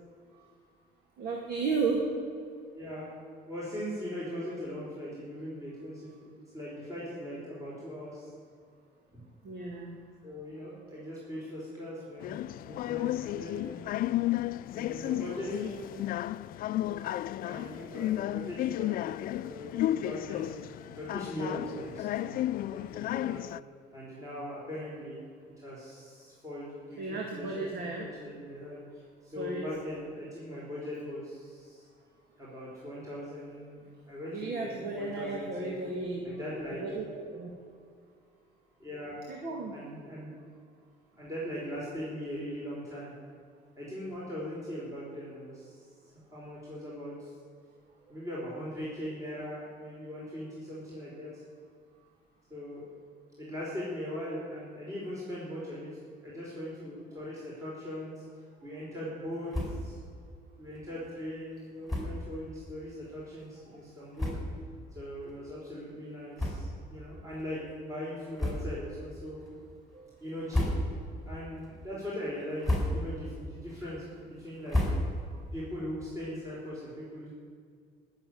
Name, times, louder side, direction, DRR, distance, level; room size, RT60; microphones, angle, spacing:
voice 1, 1.2-2.1 9.4-9.9 27.0-28.1 29.4-29.6 34.3-36.4 36.7-37.5 39.3-39.8 63.7-63.8 69.9-70.1 75.3-75.4, right 3 dB, 65° right, 0 dB, 2.3 m, -34 dB
voice 2, 2.7-3.1 3.5-8.3 9.1-9.2 10.2-12.4 12.6-13.8 14.5-16.1 16.8-20.5 20.9-23.4 23.9-25.2 25.6-31.9 32.4-35.8 36.2-36.8 38.8-39.2 39.7-40.3 41.2-43.1 43.8-45.9 46.3-47.3 48.1-51.4 52.5-52.8 53.4-55.9 56.2-58.3 58.6-60.0 60.6-64.4 64.9-69.4 70.2-70.7 71.2-74.8 75.5-77.3, equal, 20° right, -7 dB, 4.7 m, -40 dB
sound 1, 12.2-23.6, left 14 dB, 60° left, 0.4 m, -33 dB
sound 2, 59.5-60.0 60.3-60.4 60.7-60.8 61.8-62.3 63.0-63.1 63.8-63.9 64.1-64.7 65.2-65.4 66.3-67.0 67.3-67.5 68.3-68.9 69.4-69.8 70.3-71.2 71.6-72.0 72.4-73.3 73.6-75.5, left 1 dB, ahead, 5.1 m, -33 dB
17.5 x 7.3 x 9.6 m, 2.2 s
cardioid pair, 110°, 17 cm